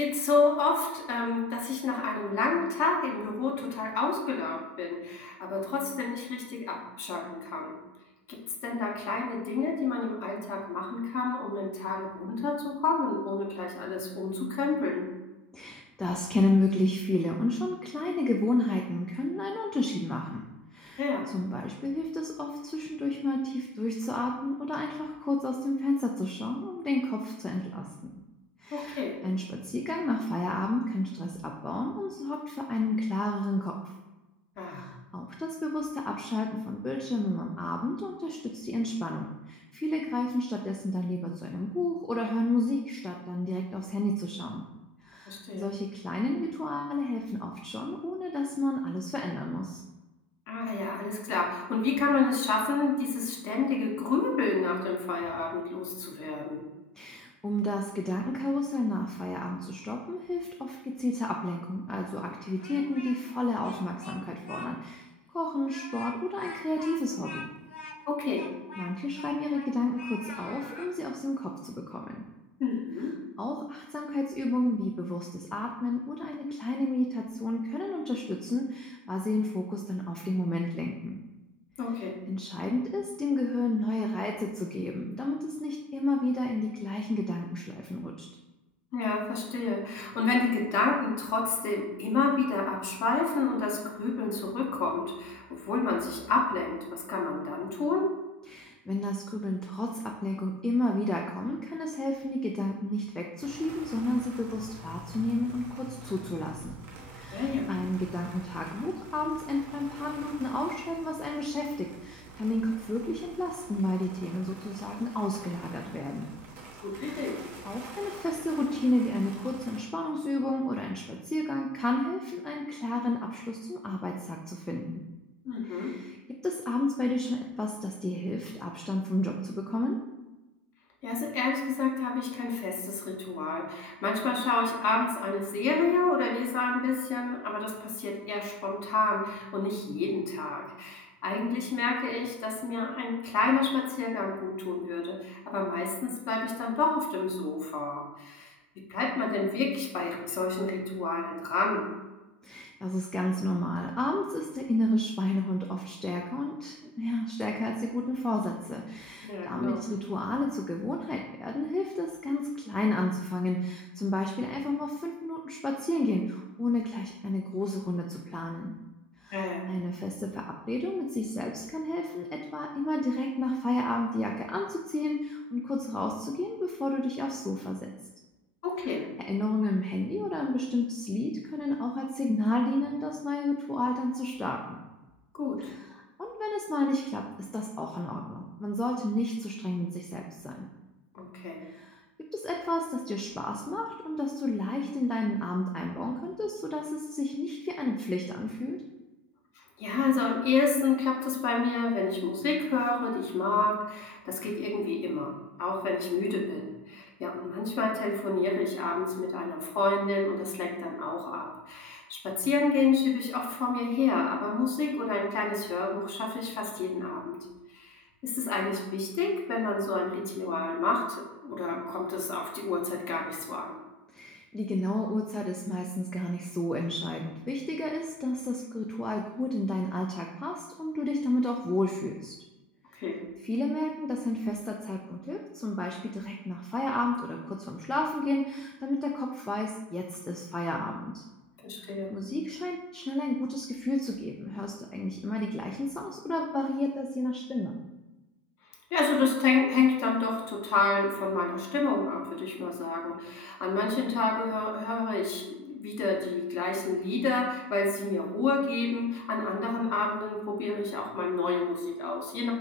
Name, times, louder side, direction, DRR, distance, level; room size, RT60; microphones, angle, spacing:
voice 1, 0.0-7.8 8.3-15.1 20.9-21.3 28.7-29.2 34.6-34.9 45.3-45.7 50.5-56.6 68.1-68.5 72.6-73.1 81.8-82.2 88.9-98.1 107.3-107.7 116.8-117.4 125.4-125.9 131.0-151.9 159.2-159.8 169.3-169.7 178.6-179.1 185.3-185.7 191.1-191.6 199.8-205.3 205.6-217.4 217.7-223.7 232.9-233.2 241.6-242.1 248.9-262.5, left 4 dB, 45° left, 1 dB, 0.7 m, -29 dB
voice 2, 15.5-20.4 20.7-28.2 28.6-33.8 34.7-44.6 45.0-49.8 57.0-65.1 65.3-67.5 68.8-72.2 73.4-81.2 81.9-88.3 98.5-106.7 107.1-116.3 117.0-117.2 117.6-125.0 125.6-126.2 126.4-130.0 152.4-168.7 169.2-169.4 169.7-177.9 179.3-184.8 185.6-187.2 187.5-190.6 191.6-192.0 192.3-198.8 224.1-232.4 233.4-241.2 241.8-247.7, left 1 dB, 10° left, 1 dB, 0.3 m, -31 dB
Speech, 62.4-63.3 63.6-64.7 65.0-65.1 65.6-69.7 70.0-70.9, left 3 dB, 80° left, 0.4 m, -43 dB
sound 1, 103.4-119.8, right 2 dB, 40° right, 0.7 m, -46 dB
3.8 x 2.3 x 2.8 m, 1.0 s
figure-of-eight pair, 80°, 6 cm